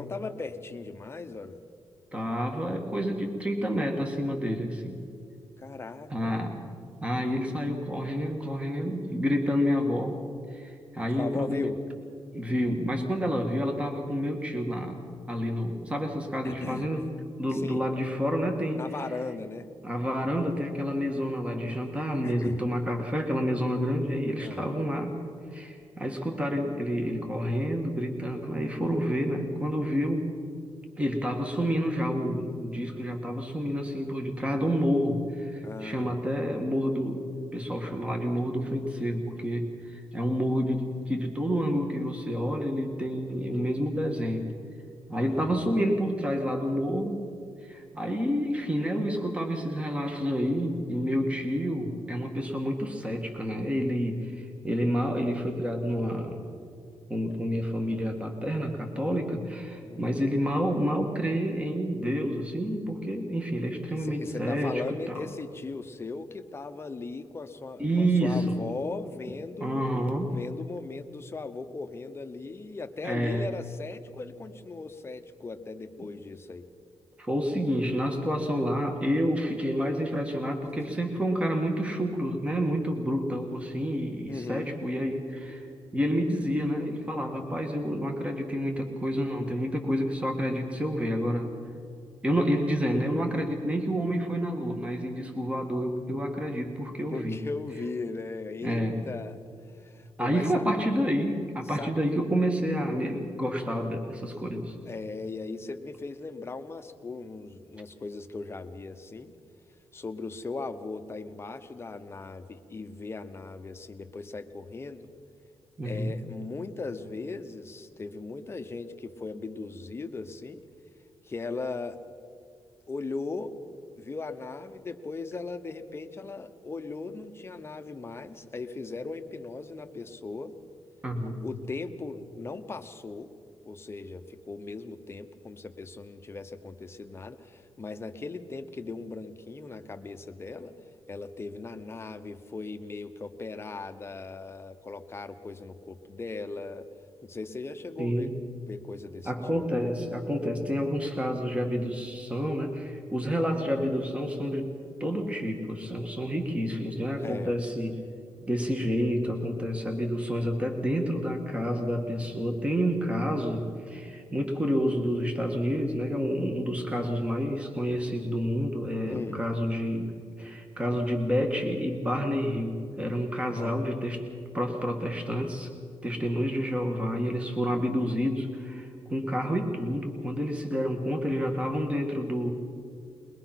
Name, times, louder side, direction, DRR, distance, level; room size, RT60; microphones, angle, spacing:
voice 1, 0.0-1.6 5.6-6.4 11.2-11.8 16.4-16.9 17.5-17.8 18.7-19.7 22.2-22.6 24.4-24.7 35.6-36.1 45.2-45.6 59.8-60.2 63.9-76.7 84.3-84.7 97.1-99.3 99.8-100.6 101.6-101.9 104.9-109.4 109.9-115.1 115.8-120.6 121.2-122.1 122.9-123.5 124.0-130.6 131.4-133.3 133.6-140.7 141.1-146.9 147.2-148.3 148.7-149.6 157.2-157.5 169.1-169.4 173.5-173.8, left 3 dB, 25° left, 7 dB, 0.9 m, -38 dB
voice 2, 2.1-5.0 6.1-6.6 7.0-10.2 10.5-11.7 12.3-17.1 17.4-18.8 19.8-25.2 25.5-30.3 31.0-44.5 45.1-47.2 47.6-56.4 57.1-65.2 67.8-68.6 69.6-70.3 73.0-73.5 77.2-85.6 85.9-91.5 92.2-97.4 98.6-99.0 100.2-104.7 115.8-116.1 131.0-131.4 148.0-148.3 149.2-154.7 155.0-158.0 158.4-170.1 170.4-174.2 174.5-175.7 176.0-182.5, equal, 10° right, 3 dB, 1.6 m, -29 dB
22.0 x 21.0 x 5.9 m, 2.4 s
wide cardioid pair, 165°, 10 cm